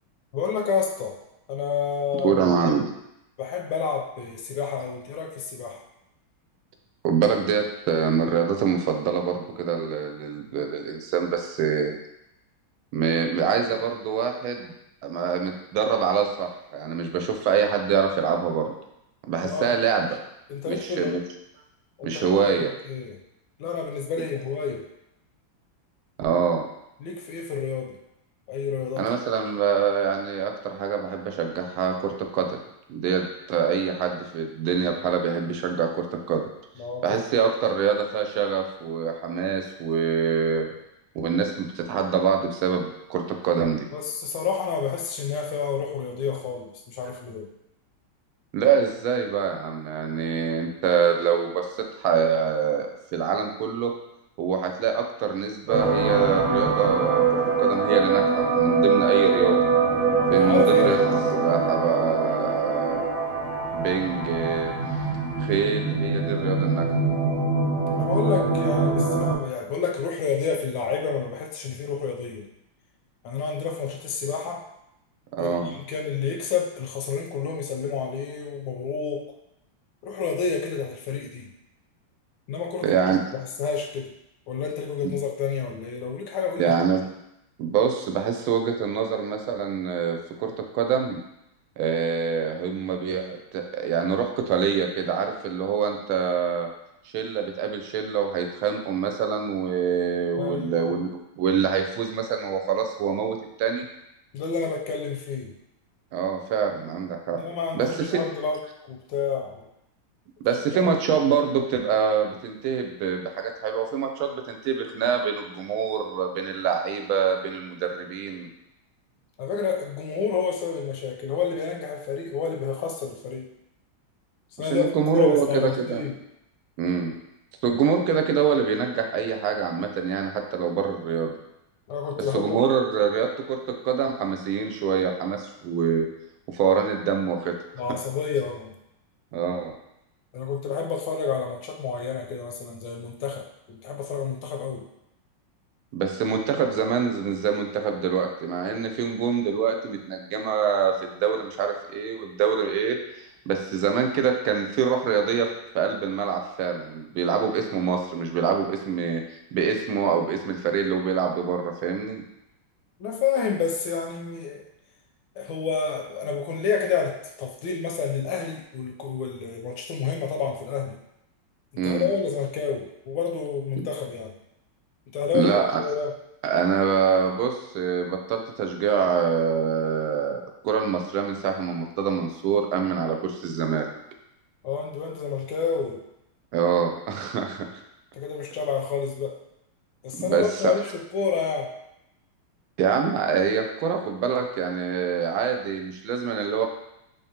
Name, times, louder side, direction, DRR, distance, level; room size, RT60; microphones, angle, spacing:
voice 1, 0.3-1.2 1.5-2.4 2.7-2.8 3.4-5.8 19.4-19.7 20.5-21.2 22.0-22.3 22.9-23.2 23.6-24.8 27.0-28.0 28.5-29.1 36.8-37.2 43.9-47.5 60.3-60.9 67.9-72.5 73.2-74.6 75.4-79.3 80.0-81.5 82.5-83.0 83.3-84.1 84.5-86.7 100.4-100.9 104.3-105.5 107.3-109.6 119.4-123.5 124.6-124.9 125.1-126.1 131.9-132.6 137.8-138.7 140.3-144.8 163.0-164.6 165.4-171.0 171.8-174.3 175.1-176.1 184.6-186.0 188.1-189.4 190.0-191.7, left 6 dB, 75° left, 2 dB, 1.1 m, -29 dB
voice 2, 2.2-2.9 7.0-12.0 12.9-14.7 15.0-18.7 19.3-20.1 20.7-21.2 22.0-22.7 26.2-26.7 29.0-32.6 32.9-36.4 37.0-40.7 41.1-43.8 48.5-51.7 52.0-53.9 54.4-59.6 60.3-61.0 61.3-63.2 63.7-64.7 65.4-66.9 75.3-75.8 82.8-83.2 85.0-85.1 86.6-87.0 87.6-91.2 91.8-96.7 97.1-101.1 101.4-103.9 106.1-107.4 107.7-108.2 110.4-118.5 124.7-126.0 126.8-127.1 127.6-131.3 132.3-136.1 136.5-137.5 139.3-139.7 145.9-153.0 153.5-155.5 155.7-159.2 159.5-162.2 171.8-172.1 173.8-173.9 175.3-175.8 176.4-183.9 186.5-187.8 190.2-190.7 192.8-196.7, right 7 dB, 80° right, 4 dB, 1.4 m, -25 dB
sound 1, 55.7-69.3, right 5 dB, 60° right, 1.3 m, -23 dB
3.7 x 3.5 x 2.8 m, 0.83 s
omnidirectional pair, 2.3 m